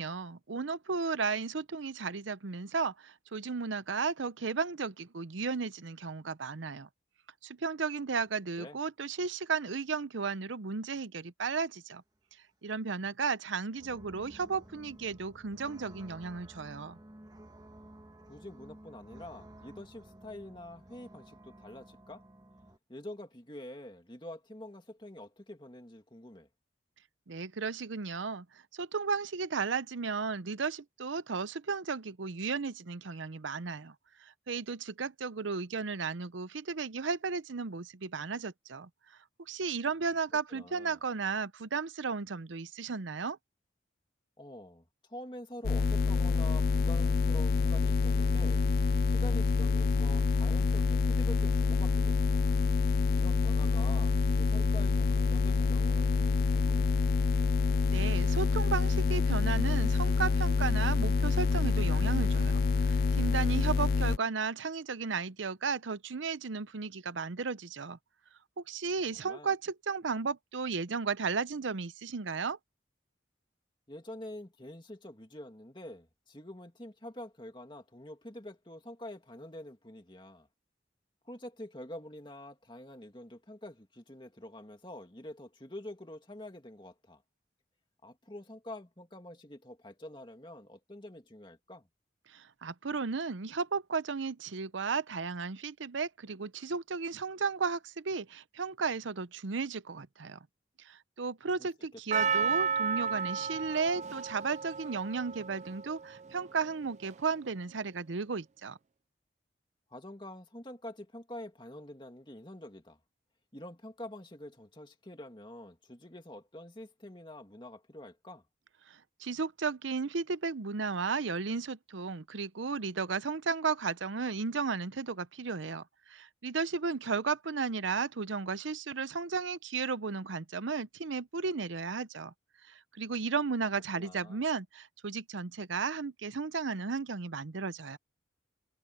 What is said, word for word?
요. 온오프라인 소통이 자리 잡으면서 조직 문화가 더 개방적이고 유연해지는 경우가 많아요. 수평적인 대화가 그래? 늘고 또 실시간 의견 교환으로 문제 해결이 빨라지죠. 이런 변화가 장기적으로 협업 분위기에도 긍정적인 영향을 줘요. 조직 문화뿐 아니라 리더십 스타일이나 회의 방식도 달라질까? 예전과 비교해 리더와 팀원 간 소통이 어떻게 변했는지 궁금해. 네, 그러시군요. 소통 방식이 달라지면 리더십도 더 수평적이고 유연해지는 경향이 많아요. 회의도 즉각적으로 의견을 나누고 피드백이 활발해지는 모습이 많아졌죠. 혹시 이런 변화가 그렇구나. 불편하거나 부담스러운 점도 있으셨나요? 어, 처음엔 서로 어색하거나 부담스러운 순간이 있었는데, 시간이 지나면서 자연스럽게 피드백을 주고받게 됐어. 이런 변화가 조직 성과에도 긍정적인 영향을 주는지 궁금해. 네, 소통 방식의 변화는 성과 평가나 목표 설정에도 영향을 줘요. 팀 단위 협업 결과나 창의적인 아이디어가 더 중요해지는 분위기가 만들어지죠. 혹시 성과 정말 측정 방법도 예전과 달라진 점이 있으신가요? 예전엔 개인 실적 위주였는데, 지금은 팀 협약 결과나 동료 피드백도 성과에 반영되는 분위기야. 프로젝트 결과물이나 다양한 의견도 평가 기- 기준에 들어가면서 일에 더 주도적으로 참여하게 된 것 같아. 앞으로 성과 평가 방식이 더 발전하려면 어떤 점이 중요할까? 앞으로는 협업 과정의 질과 다양한 피드백 그리고 지속적인 성장과 학습이 평가에서 더 중요해질 것 같아요. 또 그럴 수 프로젝트 있겠다. 기여도, 동료 간의 신뢰, 또 자발적인 역량 개발 등도 평가 항목에 포함되는 사례가 늘고 있죠. 과정과 성장까지 평가에 반영된다는 게 인상적이다. 이런 평가 방식을 정착시키려면 조직에서 어떤 시스템이나 문화가 필요할까? 지속적인 피드백 문화와 열린 소통, 그리고 리더가 성장과 과정을 인정하는 태도가 필요해요. 리더십은 결과뿐 아니라 도전과 실수를 성장의 기회로 보는 관점을 팀에 뿌리 내려야 하죠. 그리고 이런 문화가 자리 그렇구나. 잡으면 조직 전체가 함께 성장하는 환경이 만들어져요.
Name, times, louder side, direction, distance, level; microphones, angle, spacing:
voice 1, 0.0-6.9 7.4-12.0 12.6-17.0 27.3-28.4 28.7-33.9 34.2-38.9 39.5-43.4 57.9-62.6 62.8-68.0 68.6-72.6 92.3-100.4 100.8-108.8 118.9-132.3 132.7-138.0, right 5 dB, 85° right, 0.7 m, -34 dB
sound 1, 13.7-22.8, right 1 dB, 20° right, 1.4 m, -53 dB
voice 2, 18.3-22.2 22.9-26.5 40.5-41.0 44.4-48.6 49.1-52.4 53.1-56.9 69.1-69.5 73.9-80.5 81.2-87.2 88.0-91.8 101.6-101.7 102.1-102.6 109.9-113.0 113.5-118.4 133.9-134.4, left 1 dB, 25° left, 2.3 m, -47 dB
sound 2, 45.6-64.2, left 4 dB, 50° left, 0.4 m, -27 dB
Percussion, 102.1-106.5 107.1-107.2, right 6 dB, 35° right, 0.3 m, -32 dB
head